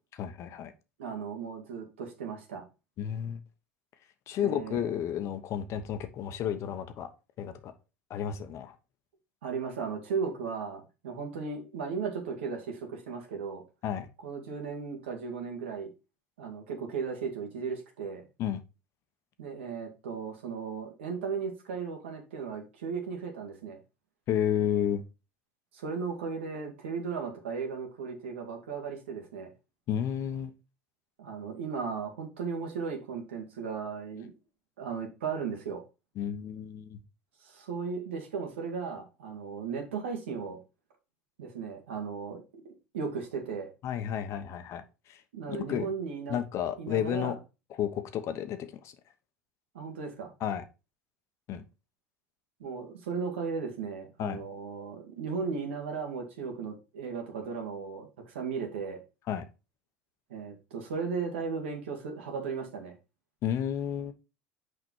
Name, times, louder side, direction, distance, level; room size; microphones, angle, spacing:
voice 1, 0.2-0.7 3.0-3.4 4.3-7.1 7.4-7.7 8.1-8.7 13.8-14.1 18.4-18.6 24.3-25.0 29.9-30.5 36.2-37.0 43.8-44.8 45.1-45.2 45.5-45.9 46.3-47.3 47.8-48.9 50.4-50.6 51.5-51.6 54.2-54.4 59.3-59.4 63.4-64.1, left 9 dB, 50° left, 1.1 m, -31 dB
voice 2, 1.0-2.6 4.4-4.9 9.4-13.6 14.2-15.9 16.4-18.3 19.4-23.8 25.7-29.5 31.2-34.3 34.8-35.8 37.4-40.6 41.4-43.7 45.3-46.4 46.8-47.4 49.7-50.3 52.6-59.0 60.3-62.9, right 5 dB, 75° right, 2.0 m, -36 dB
6.4 x 5.1 x 4.6 m
hypercardioid pair, 75°, 6 cm